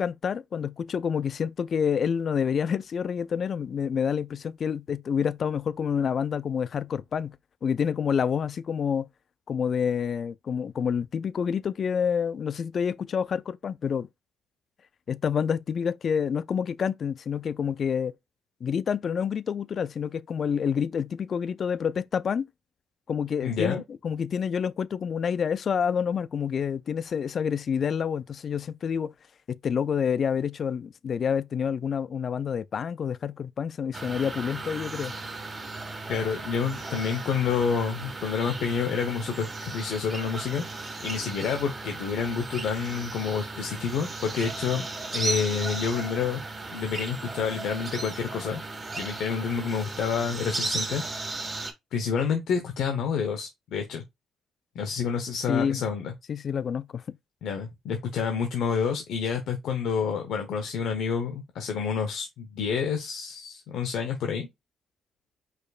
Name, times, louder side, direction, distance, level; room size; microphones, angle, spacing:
voice 1, 0.0-7.4 7.6-9.1 9.5-14.1 15.1-18.1 18.6-22.5 23.1-29.1 29.5-35.1 55.5-55.8 56.3-57.2, left 7 dB, 50° left, 0.3 m, -28 dB
voice 2, 23.4-23.8 36.1-44.9 45.1-46.4 46.7-48.6 48.9-51.0 51.6-54.0 54.7-56.1 57.4-64.5, left 6 dB, 75° left, 0.9 m, -29 dB
sound 1, 33.9-51.7, right 3 dB, 25° right, 1.8 m, -36 dB
5.2 x 4.3 x 2.4 m
cardioid pair, 90°, 0 cm